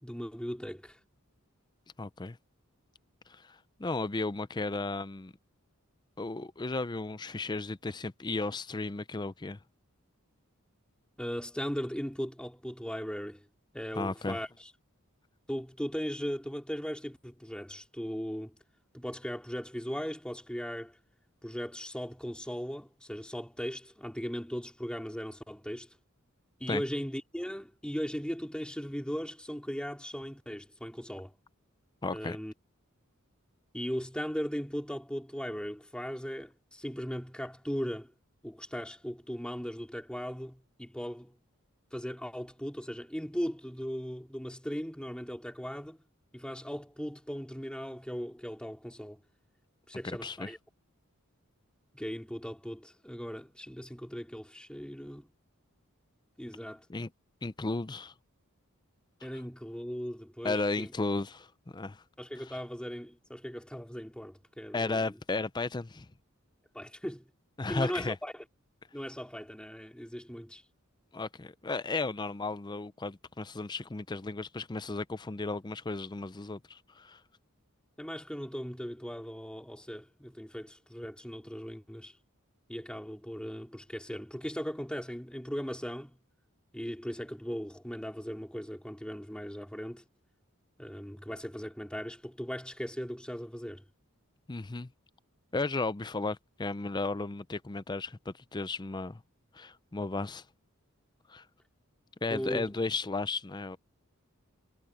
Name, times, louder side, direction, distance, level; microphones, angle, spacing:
voice 1, 0.0-1.0 11.2-13.5 13.7-14.7 15.5-18.6 18.9-21.0 21.4-26.0 26.6-31.3 32.1-32.5 33.7-38.1 38.4-41.4 41.9-46.0 46.3-49.2 49.9-50.6 51.9-55.3 56.4-56.9 59.2-60.9 62.2-65.2 66.7-67.3 67.7-68.4 68.9-70.6 78.0-82.1 82.7-86.2 86.7-90.0 90.8-93.8 102.3-102.7, equal, 5° left, 4.3 m, -38 dB
voice 2, 2.0-2.4 3.3-5.3 6.2-9.6 14.0-14.4 26.7-26.8 32.0-32.4 50.0-50.5 56.9-57.1 57.4-58.1 60.4-62.0 62.5-62.6 64.7-66.1 67.6-68.2 71.1-77.2 94.5-94.9 95.5-99.2 99.5-100.4 101.3-101.4 102.2-103.8, left 3 dB, 20° left, 0.5 m, -34 dB
head